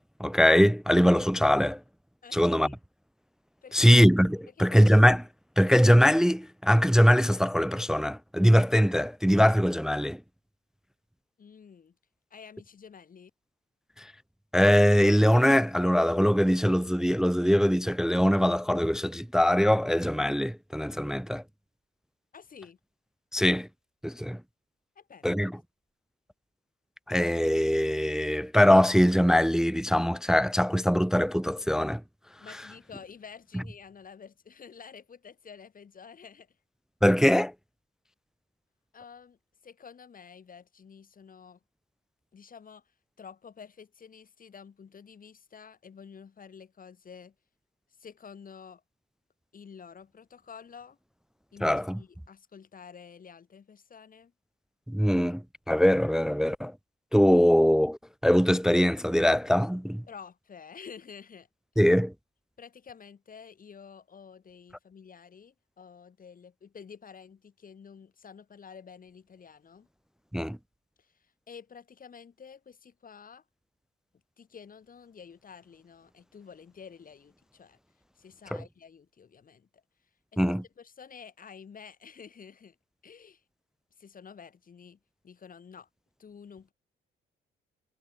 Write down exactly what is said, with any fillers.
ok? A livello sociale, Eh secondo me. sì, perché, Sì, perché, perché perché il poi... geme- perché il gemelli, anche il gemelli sa stare con le persone. È divertente, ti diverti con i gemelli. Mm, hai amici gemelli? Eh, il leone, allora, da quello che dice lo zodiaco, lo zodiaco dice che il leone va d'accordo con il Sagittario e il gemelli, tendenzialmente. Ah sì? Sì, sì, sì. E pensa. Perché- eh, però sì, il gemelli, diciamo, c'ha c'ha questa brutta reputazione. Ma ti dico, i vergini hanno la, ver- la reputazione peggiore. Perché? Ehm, secondo me i vergini sono, diciamo, troppo perfezionisti da un punto di vista e vogliono fare le cose secondo il loro protocollo invece Certo. di ascoltare le altre persone. Mm, è vero, è vero, è vero. Tu hai avuto esperienza diretta? Troppe. Sì. Praticamente io ho dei familiari, ho delle- dei parenti che non sanno parlare bene l'italiano Mm, e praticamente questi qua ti chiedono di aiutarli, no? E tu volentieri li aiuti, cioè se sai li aiuti ovviamente. E mm, queste persone, ahimè, se sono vergini, dicono no, tu non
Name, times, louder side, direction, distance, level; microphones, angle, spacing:
voice 1, 0.2-1.8 2.3-2.7 3.7-5.2 5.6-10.2 14.5-21.4 23.3-23.7 24.0-24.4 25.2-25.6 27.1-32.0 37.0-37.5 51.6-52.0 54.9-55.4 55.7-56.7 57.1-60.0 61.8-62.1 70.3-70.6 78.5-78.6 80.4-80.6, equal, 5° right, 0.4 m, -22 dB
voice 2, 2.2-2.7 3.6-4.0 4.6-4.8 11.4-11.9 12.3-13.3 22.3-22.8 25.0-25.6 32.4-36.5 38.9-39.4 39.6-41.6 42.3-42.8 43.2-47.3 48.0-48.8 49.5-51.0 51.5-54.3 60.1-61.5 62.6-69.9 71.0-71.1 71.5-73.4 74.4-77.8 78.2-79.8 80.3-82.8 83.0-83.4 84.0-85.0 85.2-85.9 86.2-86.7, left 6 dB, 45° left, 5.3 m, -49 dB
cardioid pair, 90°, 20 cm